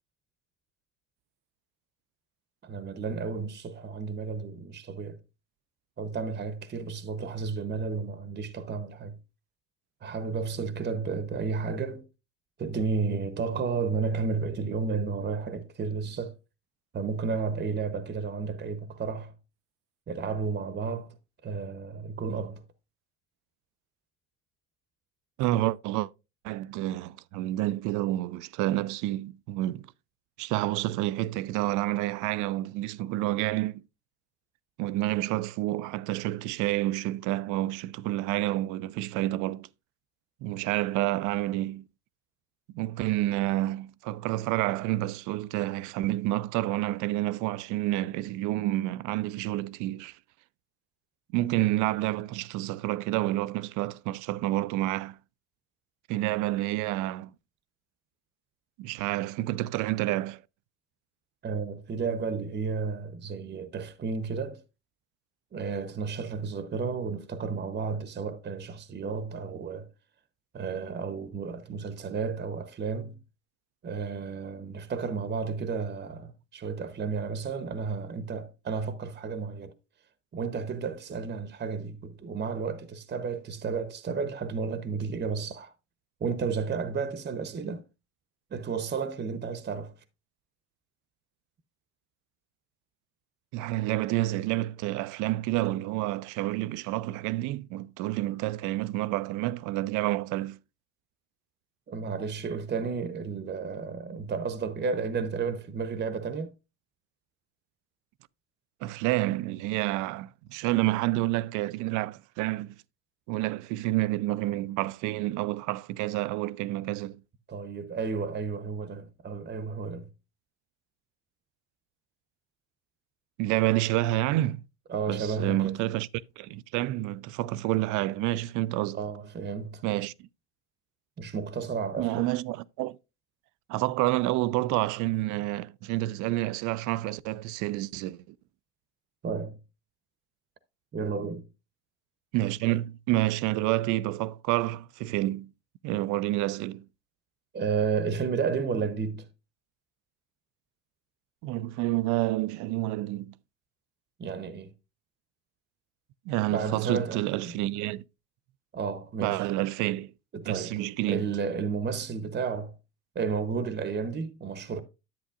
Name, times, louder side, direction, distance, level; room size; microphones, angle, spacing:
voice 1, 2.6-5.2 6.0-9.2 10.0-12.1 12.6-16.3 16.9-19.3 20.1-21.1 21.4-22.6 61.4-64.6 65.5-69.9 70.5-73.2 73.8-79.7 80.3-85.7 86.2-87.8 88.5-89.9 101.9-106.5 117.5-120.1 124.9-125.7 128.9-129.8 131.2-132.3 139.2-139.6 140.9-141.5 147.5-149.3 154.2-154.7 156.5-157.6 158.7-159.4 160.3-160.8 161.1-162.7 163.1-164.8, right 5 dB, 30° right, 0.9 m, -32 dB
voice 2, 25.4-26.1 26.4-29.8 30.4-33.8 34.8-39.7 40.4-41.8 42.7-50.2 51.3-55.2 56.1-57.3 58.8-60.4 93.5-100.6 108.8-112.7 113.3-117.2 123.4-124.6 125.1-126.1 126.4-129.0 129.8-130.3 132.0-133.0 133.7-138.2 142.3-145.5 145.8-146.8 151.4-153.3 156.3-158.0 159.2-160.1 160.5-161.3, right 16 dB, 60° right, 0.5 m, -29 dB
10.5 x 8.1 x 2.5 m
hypercardioid pair, 75°, 35 cm